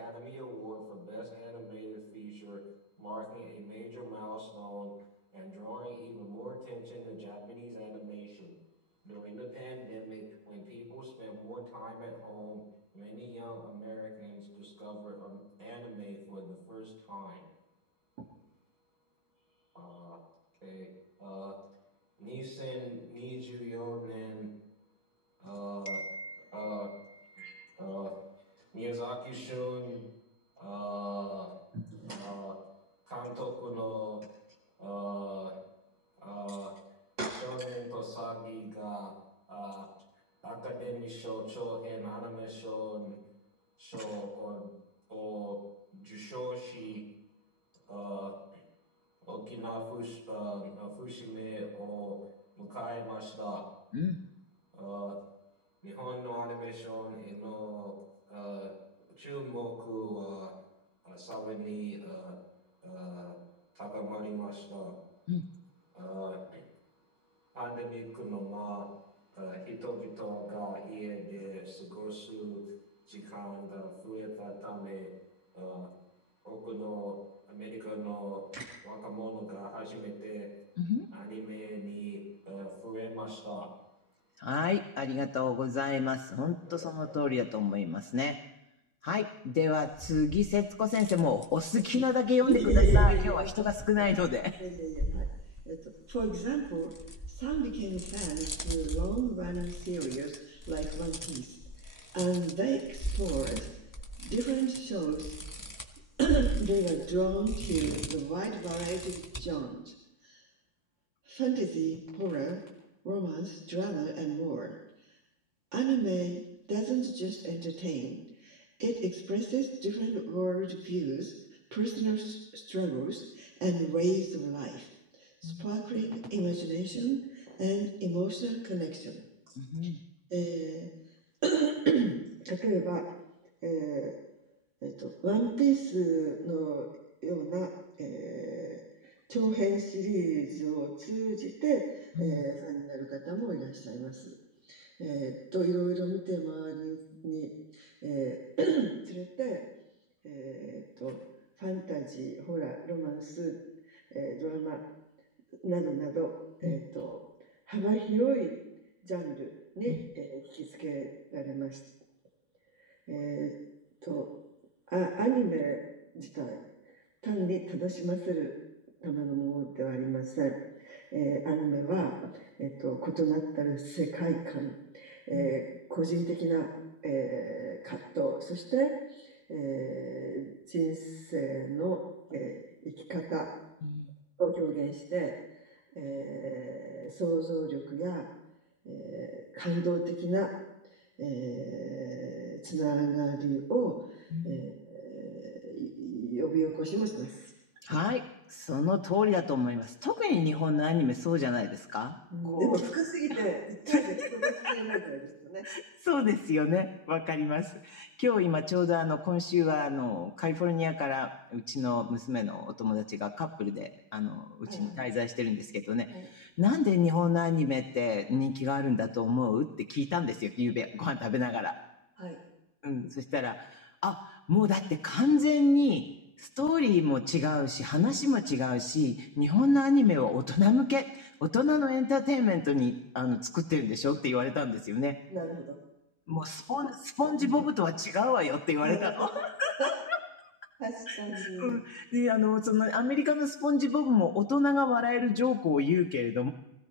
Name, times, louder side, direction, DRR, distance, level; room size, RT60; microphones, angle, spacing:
voice 1, 0.0-2.6 3.0-4.9 5.3-8.5 9.0-12.6 12.9-17.4 19.7-20.2 20.6-20.9 21.2-21.6 22.2-24.5 25.4-26.0 26.5-26.9 27.4-27.5 27.8-28.1 28.6-30.0 30.6-31.5 32.1-32.6 33.1-34.2 34.8-35.6 36.2-36.7 37.3-39.1 39.5-39.9 40.4-43.2 43.8-44.7 45.1-45.6 45.9-47.0 47.9-48.6 49.3-52.2 52.6-53.6 54.7-55.2 55.8-58.0 58.3-58.8 59.2-60.5 61.0-62.4 62.8-63.4 63.7-64.9 65.9-66.6 67.5-68.9 69.3-72.6 73.1-75.1 75.5-75.9 76.4-77.2 77.5-78.5 78.8-80.5 81.1-83.7 86.6-87.2, right 1 dB, 40° right, -3 dB, 8.2 m, -41 dB
voice 2, 25.9-26.5 27.3-27.5 53.9-54.2 65.3-65.4 80.8-81.1 84.4-88.4 89.0-94.6 125.4-125.7 129.6-130.0 142.2-142.4 156.6-156.8 159.9-160.0 175.3-175.5 183.8-184.1 194.3-194.6 197.8-202.2 202.5-202.8 203.3-203.4 203.9-205.0 205.6-221.7 222.8-226.0 226.4-235.2 236.3-236.9 237.2-240.2 241.1-246.5, left 5 dB, 75° left, 7 dB, 0.7 m, -29 dB
voice 3, 31.7-32.3 37.2-37.3 78.5-78.6 92.5-93.5 94.6-95.3 95.7-95.8 96.1-96.9 97.3-103.7 104.2-105.3 106.2-109.9 110.2-110.4 111.3-112.6 113.0-114.7 115.7-116.4 116.7-121.3 121.7-124.9 125.2-129.2 130.3-130.9 131.4-132.1 132.4-133.0 133.6-134.1 134.8-136.9 137.2-137.7 138.0-144.3 144.7-147.0 147.2-149.6 150.2-151.2 151.6-153.5 153.9-154.8 155.6-156.3 156.6-157.2 157.7-158.5 159.0-159.5 159.8-161.8 163.1-163.5 164.0-164.3 164.9-165.8 166.1-166.6 166.9-168.5 169.0-175.6 175.9-176.7 177.0-182.0 182.3-182.6 182.8-183.5 184.4-188.2 188.8-190.5 191.2-197.5 197.9-198.0 202.3-205.2 205.4-205.6 214.7-214.9 216.1-216.3 222.2-222.4 235.3-235.6 237.4-237.6 238.8-239.0 239.8-239.9 240.8-241.8, right 4 dB, 60° right, -2 dB, 2.6 m, -32 dB
sound 1, 89.9-90.5 90.9-91.8 92.5-95.8 96.1-102.5 102.8-109.5, right 2 dB, 10° left, 1.0 m, -33 dB
24.5 x 17.0 x 3.1 m, 0.86 s
omnidirectional pair, 2.3 m